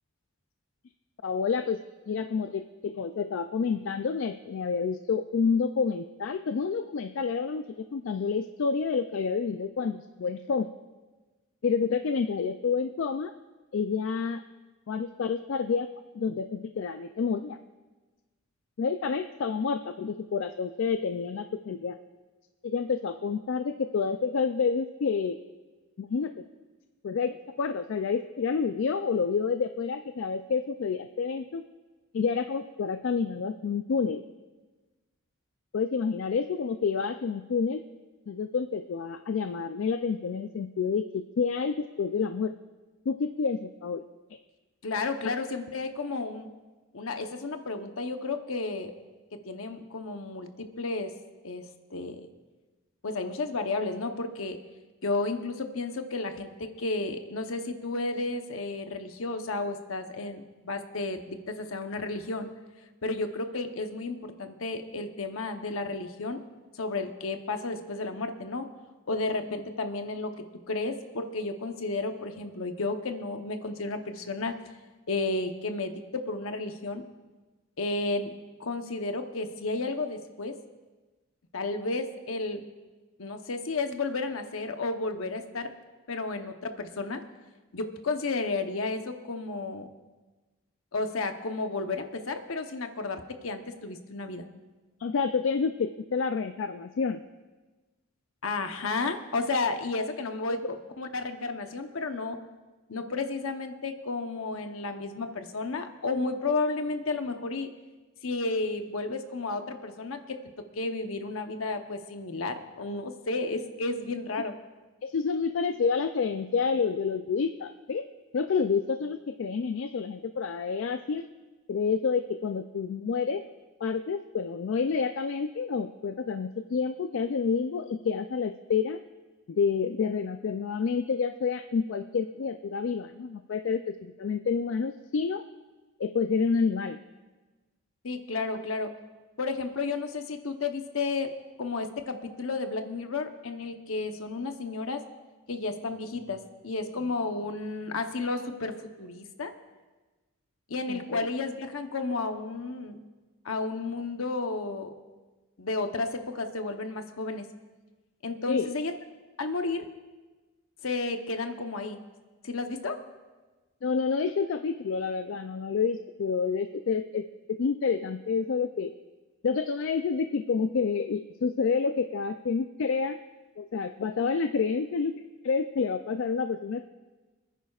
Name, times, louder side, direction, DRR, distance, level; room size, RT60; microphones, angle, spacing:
voice 1, 1.2-10.7 11.6-13.3 13.7-14.4 14.9-15.9 16.1-17.6 18.8-22.0 22.6-25.4 26.0-26.3 27.0-31.6 32.1-34.2 35.7-37.8 38.3-42.5 43.1-44.0 45.2-45.3 95.0-97.2 100.5-100.6 115.0-118.1 118.3-121.2 121.7-123.4 123.8-129.0 129.5-135.4 136.0-137.0 150.9-151.3 158.5-158.8 163.8-168.9 169.4-173.2 173.6-175.1 175.4-176.9, left 5 dB, 65° left, 9 dB, 0.3 m, -29 dB
voice 2, 44.8-46.5 46.9-48.9 49.4-51.1 51.4-51.6 51.9-52.3 53.0-54.6 55.0-62.5 63.0-66.4 66.7-68.7 69.1-70.3 70.7-74.5 75.1-77.0 77.8-78.3 78.6-80.6 81.5-82.6 83.2-85.7 86.1-87.2 87.7-89.9 90.9-94.5 98.4-102.4 102.9-107.7 108.2-110.4 110.7-114.5 138.0-138.9 139.4-141.3 141.6-145.0 145.5-149.5 150.7-153.0 153.4-154.9 155.6-157.4 158.2-158.9 159.4-159.8 160.8-162.0 162.4-163.0, left 3 dB, 85° left, 7 dB, 0.9 m, -32 dB
27.5 x 10.0 x 2.4 m, 1.2 s
head